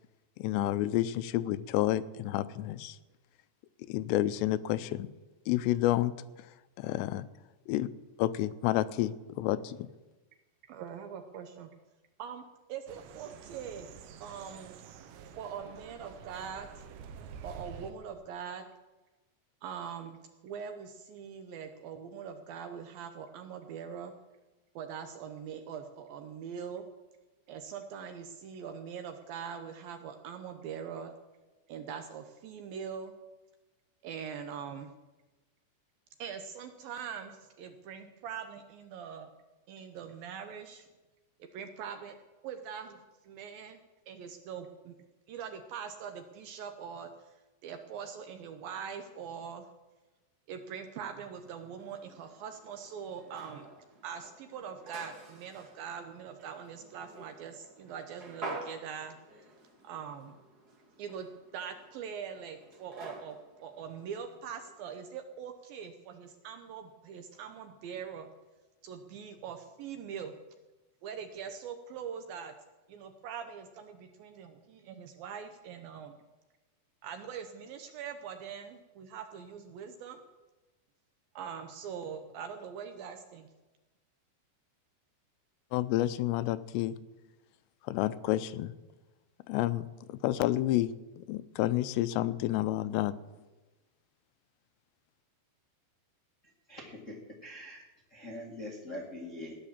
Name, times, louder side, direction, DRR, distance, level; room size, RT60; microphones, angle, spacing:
voice 1, 0.4-3.0 3.9-5.1 5.5-6.1 6.8-7.3 7.7-7.9 8.2-9.9 85.7-86.9 87.8-88.7 89.5-93.2, left 14 dB, 85° left, 14 dB, 2.8 m, -30 dB
voice 2, 10.7-11.7 12.2-12.4 12.7-13.9 14.2-14.7 15.3-16.7 17.4-18.6 19.6-24.1 24.8-26.8 27.5-31.1 31.7-33.1 34.0-34.9 36.2-39.3 39.7-40.9 41.4-42.2 42.4-43.8 44.1-44.9 45.3-47.1 47.6-49.7 50.5-53.7 54.0-59.2 59.8-60.4 61.0-61.3 61.5-68.3 68.8-70.3 71.0-72.5 72.9-76.2 77.0-80.2 81.4-83.5, right 7 dB, 75° right, 7 dB, 2.2 m, -42 dB
sound 1, 12.9-17.9, right 7 dB, 90° right, 3.3 m, -48 dB
sound 2, 51.3-65.1, right 2 dB, 55° right, 1.0 m, -49 dB
voice 3, 96.7-97.1 97.4-97.8 98.1-99.5, left 1 dB, 70° left, -2 dB, 0.7 m, -43 dB
16.0 x 10.0 x 7.2 m, 1.1 s
omnidirectional pair, 4.9 m